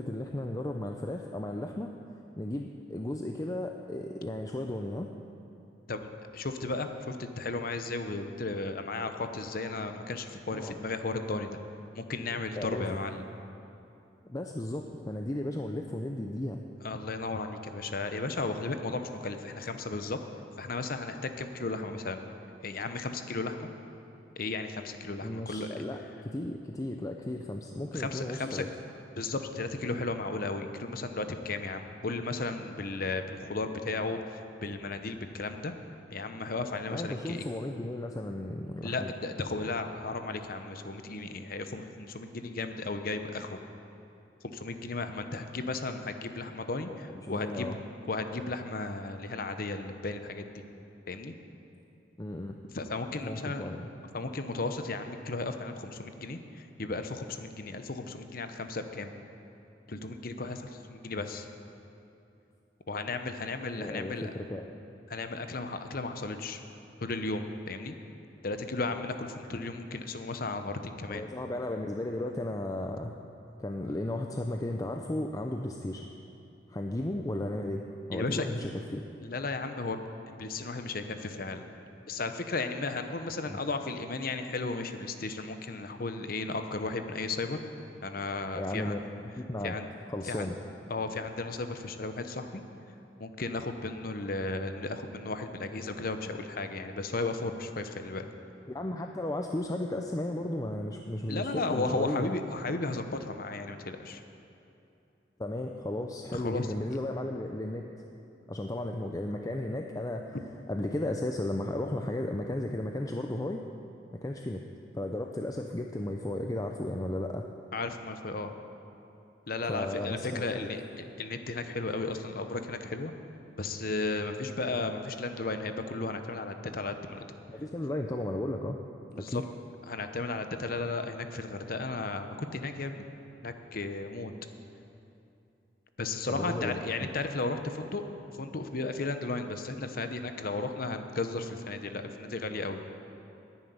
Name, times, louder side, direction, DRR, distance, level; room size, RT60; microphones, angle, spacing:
voice 1, 0.0-1.9 2.4-5.1 10.5-10.8 12.6-12.9 14.3-16.6 25.2-28.7 36.9-39.1 47.1-47.8 52.2-52.6 53.2-53.9 63.8-64.7 71.1-73.1 73.6-76.1 76.7-77.8 78.1-79.0 83.5-83.6 88.6-89.0 89.4-89.8 90.1-90.6 98.7-102.3 105.4-107.9 108.5-110.4 110.7-113.6 114.1-114.6 114.9-117.5 119.7-120.7 127.5-128.8 129.2-129.4 136.3-137.1, left 1 dB, 20° left, 3 dB, 0.6 m, -34 dB
voice 2, 5.9-11.6 11.9-13.2 16.8-20.2 20.6-22.3 22.6-23.7 24.4-25.7 27.9-28.6 29.2-35.7 36.1-37.4 38.8-43.6 44.4-47.7 48.1-50.7 51.1-51.3 52.7-53.7 54.1-59.1 59.9-61.5 62.9-64.3 65.1-66.6 67.0-68.0 68.4-71.2 78.1-78.5 79.2-80.0 80.3-81.7 82.1-87.6 88.0-89.0 89.6-89.9 90.3-90.5 90.9-92.6 93.2-98.3 101.3-104.2 106.3-106.7 117.7-118.5 119.5-120.8 121.2-123.1 123.5-127.3 129.1-129.4 129.9-133.0 133.4-134.3 136.0-138.0 138.4-142.8, left 3 dB, 55° left, 8 dB, 0.9 m, -35 dB
11.0 x 9.9 x 9.6 m, 2.8 s
head